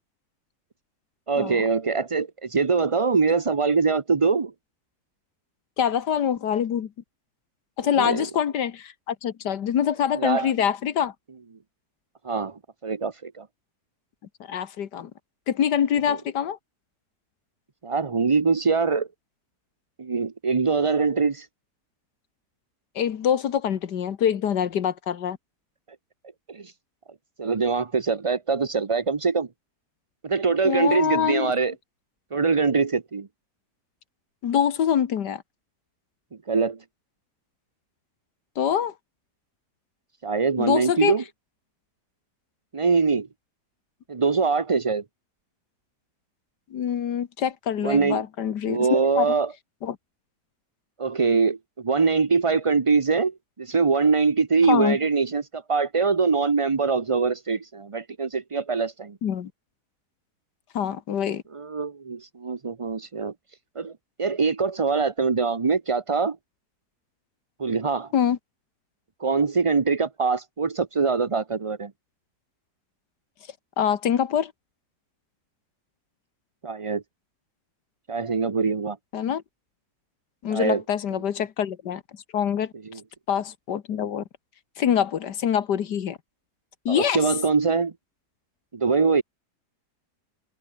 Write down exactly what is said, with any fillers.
Okay हाँ। Okay, अच्छा। ये तो बताओ, मेरा सवाल का जवाब तो दो। क्या था सवाल, मैं सवाल ही भूल गई। अच्छा, अरे, लार्जेस्ट कॉन्टिनेंट। अच्छा अच्छा, जिसमें सबसे ज्यादा ला कंट्रीज है, अफ्रीका। हाँ, अफ्रीका अफ्रीका। अच्छा, अफ्रीका में कितनी कंट्रीज है हम्म, अफ्रीका में? यार होंगी कुछ यार, हम्म, एक दो हजार कंट्रीज। एक दो सौ तो कंट्री है, तू एक दो हजार की बात कर रहा है। चलो, दिमाग तो चल रहा है, इतना तो चल रहा है कम से कम। मतलब टोटल कंट्रीज कितनी है यार, हमारे? टोटल कंट्रीज कितनी है? दो सौ समथिंग है। गलत। तो शायद दो सौ के। One ninety two. नहीं नहीं नहीं, दो सौ आठ है शायद। चेक कर लो वन एक नाइन बार कंट्रीज में सारे। वो okay, one ninety five countries है, जिसमें वन नाइंटी थ्री हाँ। यूनाइटेड नेशंस का पार्ट है और दो नॉन मेंबर ऑब्जर्वर स्टेट्स हैं, वेटिकन सिटी और पैलेस्टाइन। हम्म, हाँ वही। हाँ, समझ गया, समझ गया। अब यार एक और सवाल आता है मेरे दिमाग में, क्या था, भूल गया। हाँ, हम्म। कौन सी कंट्री का पासपोर्ट सबसे ज्यादा ताकतवर है? आ, सिंगापुर। शायद, शायद सिंगापुर ही होगा। है ना, मुझे शायद। लगता है सिंगापुर। चेक कर लेते हैं, strongest passport in the world. Singapore है, सिंगापुर ही है। और उसके बाद यस। कौन सा है? दुबई हुई?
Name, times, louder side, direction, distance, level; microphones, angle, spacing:
voice 1, 1.3-4.5 7.8-8.2 10.2-10.5 12.2-13.5 16.1-16.2 17.8-19.1 20.0-21.5 26.5-26.7 27.4-29.5 30.2-31.7 32.3-33.3 36.5-36.8 40.2-41.2 42.7-43.3 44.1-45.0 47.8-48.2 48.7-49.5 51.0-59.2 61.5-63.3 63.8-63.9 64.2-66.4 67.6-68.1 69.2-71.9 76.6-77.0 78.1-79.0 80.5-80.8 82.9-83.0 86.9-87.9 88.7-89.2, right 4 dB, 30° right, 0.6 m, -23 dB
voice 2, 5.8-6.9 7.8-11.1 14.5-15.1 15.5-16.6 23.0-25.4 30.6-31.5 34.4-35.4 38.6-38.9 40.6-41.2 46.7-49.3 49.8-50.0 54.7-55.0 59.2-59.5 60.7-61.4 68.1-68.4 73.8-74.5 79.1-79.4 80.4-82.0 82.3-82.7 83.3-84.2 84.8-86.2 86.9-87.3, left 9 dB, 85° left, 1.9 m, -25 dB
omnidirectional pair, 1.7 m